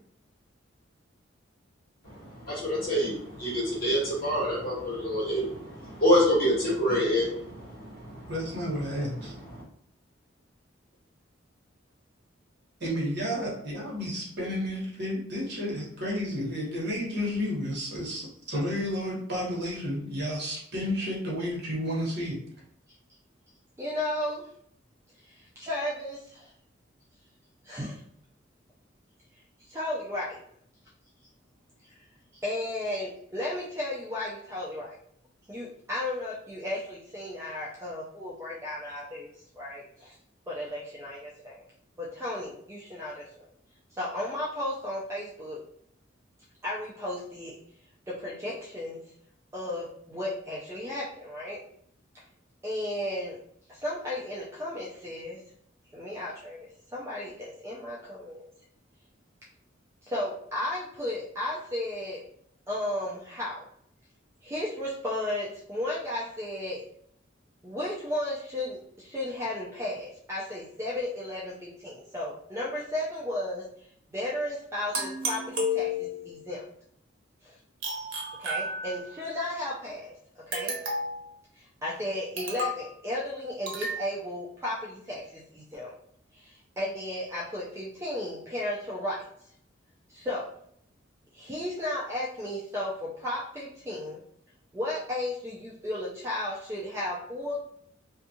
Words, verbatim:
That's what I tell you. Either today or tomorrow, that motherfucker's gonna end. Or it's gonna be a temporary end. That's not what I asked. I mean, y'all, y'all be spinning this shit. This shit is crazy. It, it ain't just you. It's, it's, it's a very large population. Y'all spin shit the way that you want to see it. You know, Travis, you're totally right. And let me tell you why you're totally right. You, I don't know if you actually seen our uh, full breakdown of our list, right, for the election night yesterday. But Tony, you should know this one. So on my post on Facebook, I reposted the projections of what actually happened, right? And somebody in the comments says, hear me out, Travis, somebody that's in my comments. So I put, I said, um, how? His response, one guy said, which one should should hadn't passed? I said seven, eleven, fifteen. So number seven was veteran spouses property taxes exempt. Okay, and should not have passed. Okay, I said eleven, elderly and disabled property taxes exempt. And then I put fifteen, parental rights. So he's now asking me, so for Prop fifteen, what age do you feel a child should have full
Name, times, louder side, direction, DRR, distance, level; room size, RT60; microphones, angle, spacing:
voice 1, 2.0-8.3 9.5-9.6, equal, 50° left, -5 dB, 1.3 m, -27 dB
voice 2, 8.3-9.3 12.8-22.4, equal, 60° right, -4 dB, 1.0 m, -31 dB
voice 3, 23.8-24.4 25.2-26.5 27.6-28.0 29.6-30.4 31.8-32.0 32.4-35.0 35.5-39.3 39.5-40.1 40.5-41.6 42.0-43.5 44.0-45.6 46.6-47.6 48.1-49.0 49.5-51.6 52.6-53.4 53.7-55.4 55.9-56.6 56.9-58.4 60.0-62.2 62.7-63.7 64.4-66.8 67.6-76.6 77.4-77.6 78.4-80.2 80.5-80.8 81.5-85.9 86.3-89.2 90.1-90.5 91.3-94.2 94.7-97.6, left 1 dB, 15° right, -6 dB, 0.4 m, -34 dB
kalimba - simple effect, 74.9-76.3 77.8-79.2 80.5-81.3 82.4-82.9 83.7-84.0, left 1 dB, 80° right, 0.7 m, -32 dB
2.6 x 2.3 x 2.7 m, 0.66 s
head